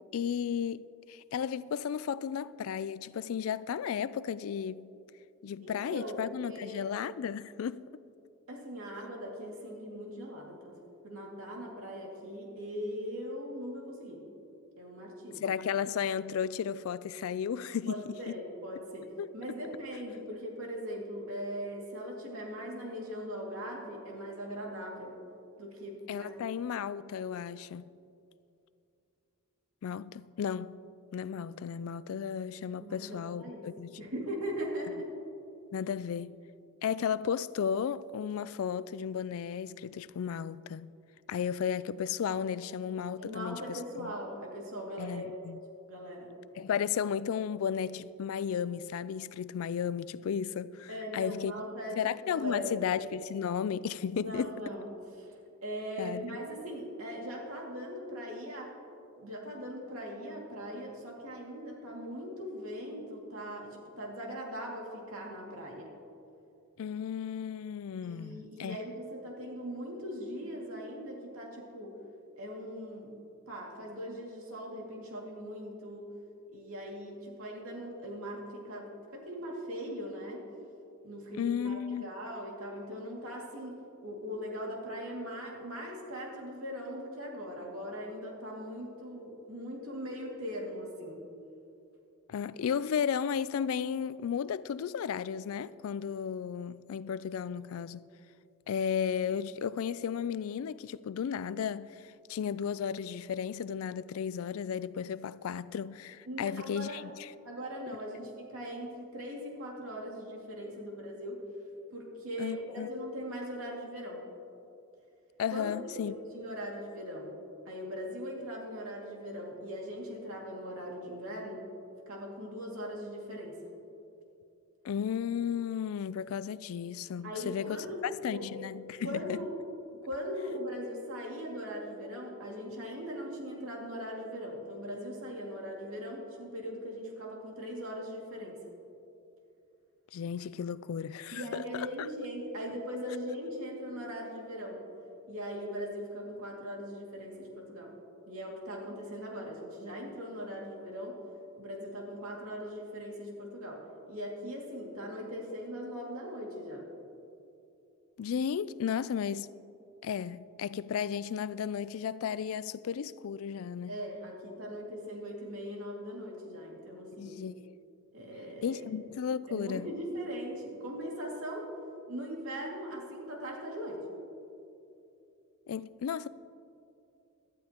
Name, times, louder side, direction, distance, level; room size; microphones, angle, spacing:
voice 1, 0.1-0.8 1.1-4.9 5.4-7.9 15.4-18.3 19.2-19.3 26.1-27.8 29.8-30.8 31.1-34.0 35.7-36.4 36.8-40.9 41.3-44.1 45.0-45.6 46.6-51.5 51.9-54.5 56.0-56.4 66.8-68.8 81.4-82.1 92.3-98.1 98.7-107.3 112.4-112.9 115.4-116.2 124.8-129.4 140.1-142.1 158.2-159.5 160.0-163.9 167.2-167.6 168.6-169.9 175.7-176.3, left 7 dB, 75° left, 0.3 m, -34 dB
voice 2, 5.6-6.8 8.5-10.7 11.0-14.2 14.8-15.4 17.9-19.1 19.3-25.2 25.6-26.3 32.8-33.7 34.0-35.1 43.2-45.2 45.9-46.3 50.9-52.0 52.3-52.8 54.1-54.9 55.2-55.3 55.6-58.7 59.2-65.9 68.0-71.9 72.4-73.1 73.5-76.1 76.5-80.4 81.0-91.2 106.3-107.0 107.4-111.4 111.9-114.2 115.5-115.8 116.0-117.3 117.7-121.6 122.1-123.6 127.2-128.0 128.3-128.5 129.0-129.6 130.0-138.6 141.3-144.8 145.3-147.9 148.3-151.1 151.5-153.8 154.1-156.8 163.9-167.4 168.1-168.8 169.5-171.7 172.1-174.0, equal, 80° right, 2.3 m, -40 dB
17.5 x 11.5 x 2.9 m
head